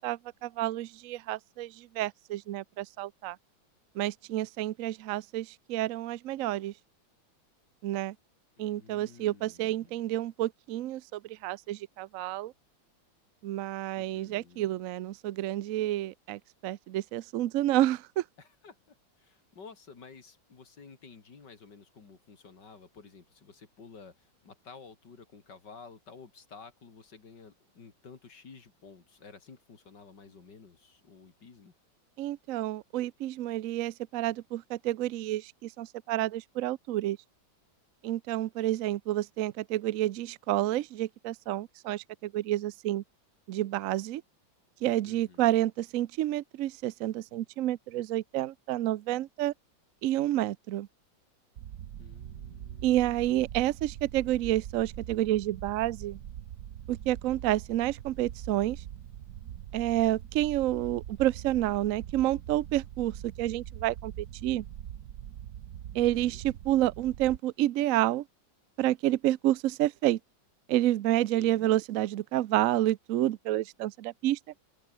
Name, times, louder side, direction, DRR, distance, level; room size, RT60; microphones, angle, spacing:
voice 1, 0.0-3.4 3.9-6.7 7.8-8.2 8.6-12.5 13.4-18.2 32.2-37.2 38.0-43.0 43.5-44.2 44.8-49.5 50.0-50.9 52.8-56.2 56.9-58.8 59.7-64.6 65.9-68.3 68.8-70.2 70.7-74.4, right 14 dB, 75° right, 0.7 m, -29 dB
voice 2, 8.6-9.9 14.0-14.7 18.4-31.7 45.0-45.5 52.0-53.5 66.0-66.4 71.3-71.7, left 5 dB, 60° left, 3.4 m, -52 dB
sound 1, 51.6-67.4, right 10 dB, 55° right, 1.2 m, -43 dB
open air
omnidirectional pair, 2.1 m